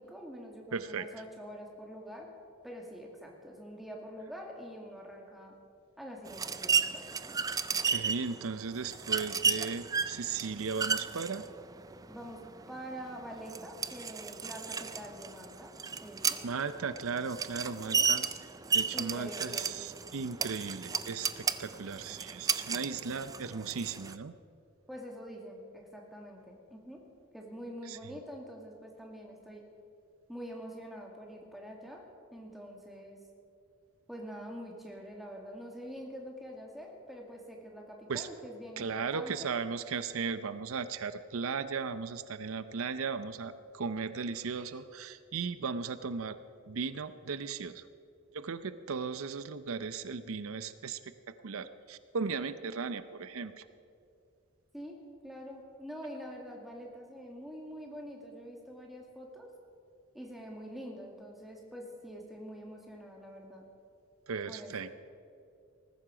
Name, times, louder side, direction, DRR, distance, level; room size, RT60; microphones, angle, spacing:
voice 1, 0.0-2.3 2.6-5.6 6.0-7.5 12.1-12.4 12.7-15.7 16.0-16.4 17.7-18.1 18.9-19.7 24.9-27.0 27.3-29.6 30.3-33.2 34.1-39.5 54.7-59.5 60.1-63.7 64.5-64.9, equal, ahead, 0 dB, 2.0 m, -45 dB
voice 2, 0.7-1.1 7.9-11.4 16.4-18.2 18.7-24.4 27.9-28.0 38.1-38.3 38.8-46.4 46.7-47.8 48.3-51.1 51.4-53.6 64.3-64.9, right 5 dB, 85° right, 12 dB, 0.6 m, -36 dB
Clothesline metallic squeak, 6.3-24.1, right 6 dB, 15° right, 0.3 m, -34 dB
19.5 x 14.5 x 5.0 m, 2.5 s
head